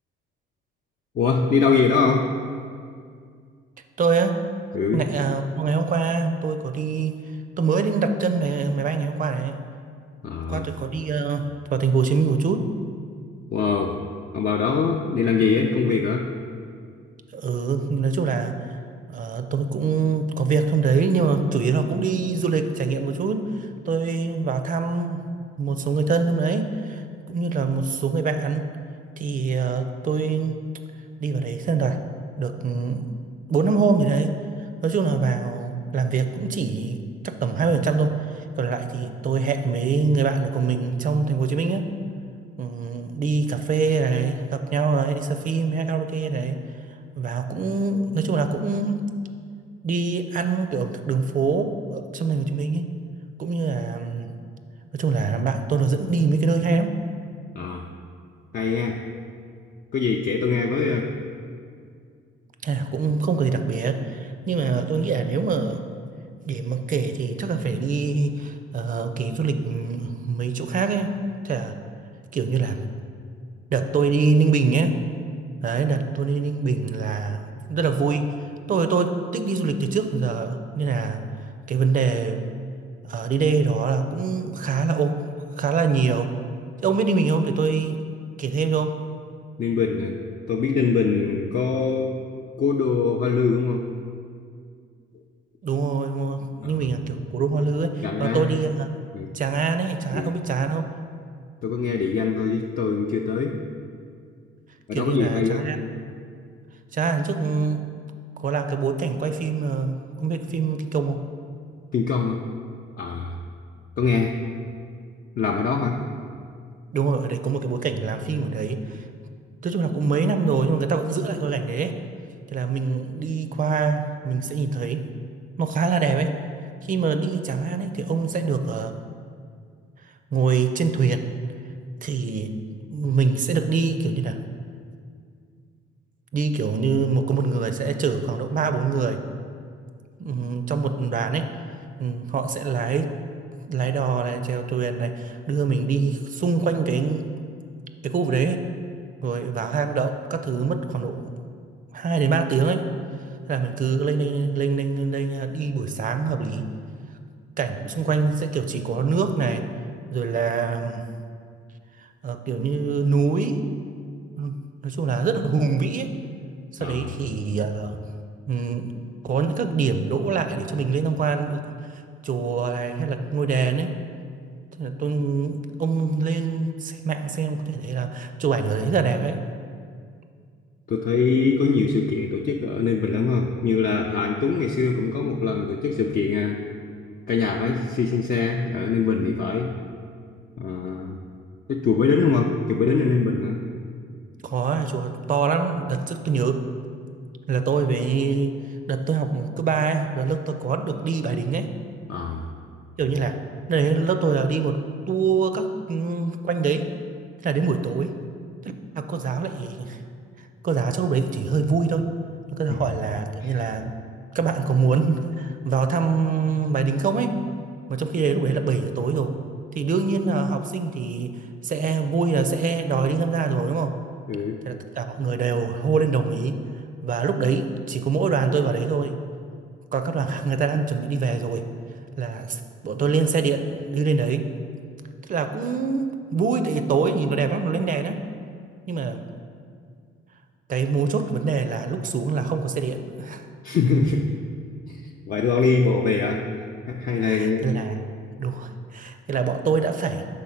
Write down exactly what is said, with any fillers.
Ủa, đi đâu gì đó không? Tôi á, ngày, Ừ. à, ngày hôm qua tôi có đi, tôi mới đi đặt chân về máy bay ngày hôm qua này. Hôm qua À, tôi có đi ờ, vào thành phố Hồ Chí Minh một chút. wow. Ông vào đó đi làm gì ấy? Công việc hả? Ừ, nói chung là ờ, tôi cũng có việc trong đấy, nhưng mà chủ yếu là cũng đi du lịch trải nghiệm một chút. Tôi vào thăm một số người thân trong đấy, cũng như là một số người bạn. Thì ờ, tôi đi vào đấy xem là được bốn năm hôm gì đấy. Nói chung là vào làm việc cũng chỉ chắc tầm hai mươi phần trăm thôi, còn lại thì tôi hẹn mấy người bạn của mình trong thành phố Hồ Chí Minh á, ừ, đi cà phê này, gặp nhau này, đi xem phim hay karaoke này. Vào cũng nói chung là cũng đi ăn kiểu ẩm thực đường phố ở trong thành phố Hồ Chí Minh ấy, cũng như là nói chung là bạn tôi nó dẫn đi mấy cái nơi hay lắm. À, hay nha. Có gì kể tôi nghe với. ờ, À, cũng không có gì đặc biệt, nhưng mà tôi nghĩ là nếu mà để mà kể thì chắc là phải đi ờ, kể du lịch mấy chỗ khác ấy. Chả kiểu như là đợt tôi đi Ninh Bình nhé. Đấy, đợt tôi đi Ninh Bình là rất là vui. Tôi tôi thích đi du lịch từ trước đến giờ, nên là cái vấn đề ở đi đây đó là cũng khá là ô khá là nhiều. Thế ông biết Ninh Bình không, để tôi kể thêm cho ông. Ninh Bình này. Tôi biết Ninh Bình có cố đô Hoa Lư đúng không? Đúng rồi, đúng rồi. Ninh Bình là kiểu cố đô hoa lư ấy. Tràng Và tôi đi An. ờ, Ừ. Tràng An ấy. Tràng An, ông biết Tràng An không? Tôi có nghe địa danh thôi chứ tôi cũng chưa tới. Ở đó Kiểu có như gì là hay Tràng á? An Tràng An trước có làm cái bối cảnh quay phim, ờ, không biết phim Kinh Công không? Kim Công. À, có nghe. Làm ở đó hả? Đúng rồi, ở đấy có một cái bối cảnh làm phim ở đấy. Nói chung là cũng mấy năm rồi nhưng mà người ta vẫn giữ lại cái cảnh đấy ấy. Thì là mình đi qua mình sẽ nhìn thấy nó khá là đẹp ấy. Khi mà đi Tràng An ấy thì ông sẽ được ờ, ngồi trên thuyền, thì mình sẽ được đi kiểu như là đi kiểu như một có một người sẽ chở khoảng độ ba bốn người, ừm, trong một đoàn ấy. Ừm, họ sẽ lái lái đò này, chèo thuyền này, đưa mình đi xung quanh cái cái khu vực đấy, rồi vào hang động các thứ mất khoảng độ hai đến ba tiếng ấy. Thế là mình cứ lên lên lên lên lên, lên đi buổi sáng hợp lý. Cảnh xung quanh sẽ kiểu chỉ có nước này, rồi là ờ, kiểu như núi. Ừ, nói chung là rất là hùng vĩ ấy. Sau đấy À, thì ờ, ừm, có những các điểm đỗ lại để cho mình lên tham quan chùa này hay là ngôi đền ấy. Thế là tôi ông lên xem mạng xem có thể thấy là chụp ảnh ở đấy rất là đẹp ấy. tôi thấy có nhiều sự kiện tổ chức ở Ninh Bình lắm không? Như là Hà Anh Tuấn ngày xưa cũng có một lần tổ chức sự kiện à, cả nhà phải si xin xe ở Ninh Bình thì phải. À, cái chùa Bái Đính đúng không? Chùa Bái Đính ở Ninh Bình hả? Có chùa to lắm. Đợt trước tôi nhớ là tôi với đợt tôi học cấp ba ấy, và lớp tôi có được đi Bái Đính ấy. À, Kiểu như là đấy, lớp tôi là đi một tour các ừ, quanh đấy. Thế là đến buổi tối, thế là cô giáo lại cô giáo trong lúc đấy chỉ hơi vui thôi. Cô giáo hỏi là kiểu như là các bạn có muốn vào thăm Bái Đính không ấy, mà trong khi đấy lúc đấy là bảy giờ tối rồi, thì đương nhiên là học sinh thì sẽ vui là sẽ đòi đi tham gia rồi, đúng không? ừ. Thế là tất cả mọi người đều hô lên đồng ý. Và lúc đấy chỉ có mỗi đoàn tôi vào đấy thôi, còn các đoàn khác người ta đang chuẩn bị đi về rồi, là bọn tôi lên xe điện đi lên đấy. Thế là cũng vui, tại vì tối nhìn nó đẹp lắm, nó lên đèn á. Nhưng mà cái mấu chốt của vấn đề là lúc xuống là không có xe điện. Vậy tôi đi bộ về à? Hay là Thế là đúng rồi, thế là bọn tôi đã phải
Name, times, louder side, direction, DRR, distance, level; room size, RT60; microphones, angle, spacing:
voice 1, 1.2-2.3 4.7-5.1 10.2-10.7 13.5-14.0 14.3-16.3 57.5-57.9 58.5-59.0 59.9-61.1 89.6-90.2 90.5-92.2 92.6-93.9 96.6-96.7 98.0-98.5 99.1-99.3 100.1-100.3 101.6-103.5 104.9-105.7 111.9-112.4 113.0-113.3 114.0-114.3 115.4-116.0 166.8-167.1 180.9-186.6 187.3-189.7 190.6-191.2 191.7-193.6 202.1-202.5 212.7-212.8 213.4-213.5 224.3-224.6 243.6-244.3 244.9-245.0 245.3-246.4 246.9-247.7, left 5 dB, 45° left, 2 dB, 0.4 m, -23 dB
voice 2, 4.0-4.4 4.9-7.2 7.6-9.6 10.5-12.7 17.3-18.8 19.1-25.2 25.6-28.7 29.2-30.6 31.2-32.0 32.4-33.1 33.5-34.4 34.8-37.0 37.2-41.9 42.6-46.6 47.2-49.0 49.8-52.9 53.4-54.3 54.9-57.0 62.6-65.8 66.5-71.2 71.4-71.8 72.3-72.8 73.7-75.0 75.6-78.3 78.7-81.3 81.7-82.5 83.0-85.3 85.6-86.3 86.8-88.0 88.4-89.0 95.6-99.0 99.3-100.9 104.9-105.8 106.9-107.9 108.4-111.2 116.9-119.0 119.6-122.0 122.5-125.0 125.6-126.4 126.9-129.0 130.3-131.2 132.0-134.4 136.3-139.2 140.2-141.5 142.0-143.1 143.7-147.3 148.0-148.6 149.2-151.3 151.9-152.8 153.5-156.7 157.6-159.6 160.1-161.0 162.2-163.6 164.4-164.6 164.8-166.1 166.7-167.9 168.5-171.6 171.9-174.0 174.8-179.4 194.4-196.6 197.5-198.6 198.9-201.7 203.0-203.4 203.7-204.8 205.1-206.9 207.4-208.1 208.9-210.0 210.6-212.1 212.5-213.9 214.3-217.3 217.9-219.3 219.7-221.3 221.6-223.9 224.6-226.6 227.0-229.1 229.9-231.6 232.2-234.5 235.3-238.2 238.9-239.2 240.7-243.5 247.2-248.0 248.4-250.3, right 5 dB, 45° right, 8 dB, 0.4 m, -24 dB
5.1 x 3.8 x 5.6 m, 2.2 s
cardioid pair, 90°, 20 cm